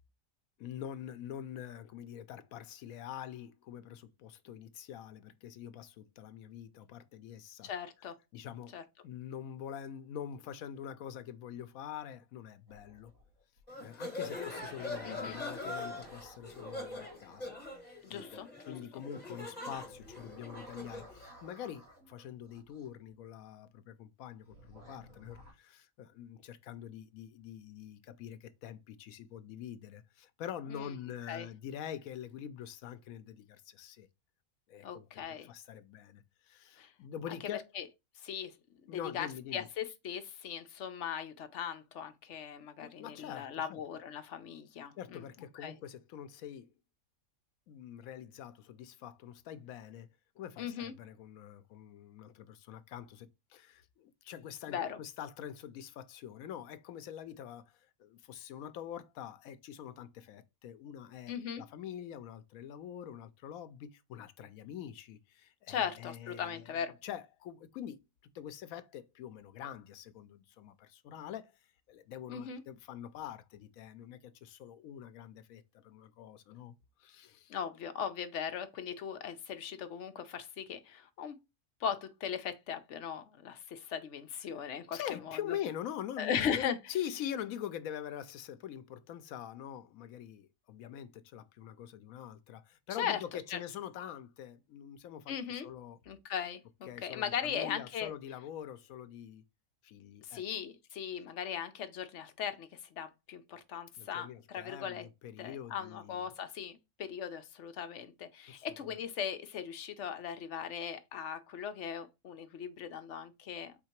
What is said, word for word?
Non non, come dire, tarparsi le ali come presupposto iniziale, perché se io passo tutta la mia vita o parte di essa, Certo, diciamo, certo. non volen non facendo una cosa che voglio fare, non è bello. Eh, anche se fosse solo un hobby, non è che la vita può essere solo a casa. Giusto, Capito? Quindi giusto. comunque uno spazio ce lo dobbiamo ritagliare. Magari facendo dei turni con la propria compagna, col proprio partner, uhm, cercando di di di di capire che tempi ci si può dividere. Però Mh, non okay. direi che l'equilibrio sta anche nel dedicarsi a sé, e comunque che fa Okay. stare bene. Anche Dopodiché perché sì, s no, dimmi, dedicarsi a dimmi. se stessi, insomma, aiuta tanto anche M magari ma nel certo, certo. lavoro, nella famiglia. Certo, Mh, perché okay. comunque se tu non sei, mhmm, realizzato, soddisfatto, non stai bene, come fai a stare Mh-mh. bene con con un'altra persona accanto se c'è questa Vero. quest'altra insoddisfazione? No, è come se la vita, uhm, fosse una torta e ci sono tante fette. Una è la Mh-mh. famiglia, un'altra è il lavoro, un altro l'hobby, un'altra gli amici, Certo, assolutamente, ehm, vero. cioè cu e quindi tutte queste fette, più o meno grandi a secondo, insomma, personale, ehm, devono Mh-mh. de fanno parte di te, non è che c'è solo una grande fetta per una cosa, no? Ovvio, ovvio, è vero. E quindi tu, ehm, sei riuscito comunque a far sì che un po' tutte le fette abbiano la stessa dimensione in qualche Sì, più o modo. meno, no, non non sì, sì, io non dico che deve avere la stessa poi l'importanza, no, magari ovviamente ce l'ha più una cosa di un'altra, però dico Certo, che ce ne certo. sono tante, non siamo fatti Mh-mh. solo Okay, okay, okay. solo di Magari è famiglia, solo anche di lavoro, solo di figli, ecco. Sì, sì, magari è anche a giorni alterni che si dà più A giorni "importanza", tra alterni o virgolette, a una periodi. cosa sì, periodi assolutamente. E tu Assolutamen quindi sei sei riuscito ad arrivare a quello che è un equilibrio dando anche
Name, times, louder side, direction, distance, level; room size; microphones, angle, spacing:
voice 1, 0.6-7.7 8.3-8.7 9.0-13.1 13.8-17.5 18.1-34.1 34.7-37.7 38.9-39.7 42.8-43.8 45.0-46.7 47.7-50.1 50.4-68.0 68.3-71.5 71.9-76.7 77.0-77.5 84.9-95.3 95.6-96.0 96.9-99.4 99.8-100.4 104.0-106.3 108.5-109.0, left 10 dB, 90° left, 1.0 m, -45 dB
voice 2, 7.6-8.1 8.7-8.8 15.0-15.4 18.0-18.7 30.7-30.9 31.3-31.5 34.8-35.5 36.8-36.9 37.3-37.4 37.7-37.8 38.2-38.5 38.8-45.2 45.6-45.7 50.6-50.9 54.7-55.0 61.3-61.6 65.7-66.9 72.3-72.6 77.5-81.4 81.8-85.4 86.2-86.8 93.0-93.6 95.3-95.7 96.1-98.1 100.2-105.1 105.4-113.8, left 8 dB, 65° left, 1.0 m, -39 dB
sound 1, 12.7-13.6 14.1-18.4 19.6-22.9 24.4-25.5, equal, 70° right, 2.3 m, -56 dB
sound 2, 13.7-21.1, left 2 dB, 30° left, 1.8 m, -42 dB
4.3 x 2.8 x 4.4 m
omnidirectional pair, 1.4 m